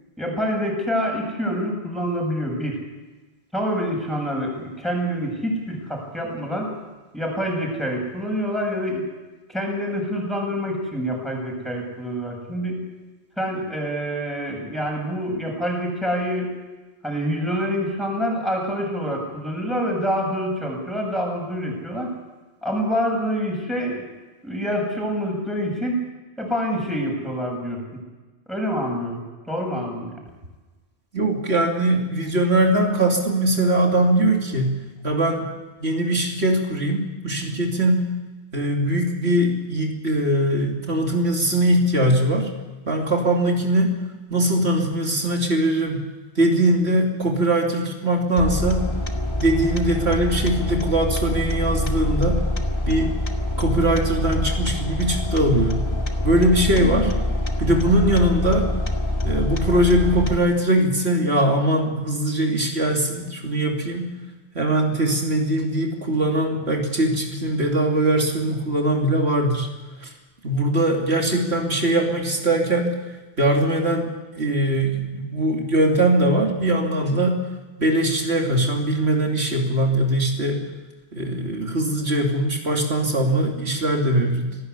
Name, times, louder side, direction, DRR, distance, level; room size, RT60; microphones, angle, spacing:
voice 1, 0.2-2.8 3.5-6.7 7.1-9.0 9.5-12.8 13.4-16.5 17.0-22.1 22.6-24.0 24.4-26.0 26.4-28.0 28.5-29.2 29.5-30.2 56.8-57.2, equal, ahead, -1 dB, 8.0 m, -26 dB
voice 2, 31.1-35.5 35.8-38.1 38.5-42.5 42.9-43.9 44.3-46.0 46.4-48.9 49.4-52.5 52.8-53.1 53.6-55.9 56.2-57.1 57.6-58.8 59.2-64.1 64.5-69.7 70.0-70.1 70.4-73.0 73.4-77.4 77.8-80.6 81.1-84.5, right 1 dB, 80° right, 1 dB, 3.2 m, -21 dB
sound 1, 48.4-60.4, left 1 dB, 25° left, 2.0 m, -25 dB
26.0 x 18.0 x 8.4 m, 1.2 s
omnidirectional pair, 1.1 m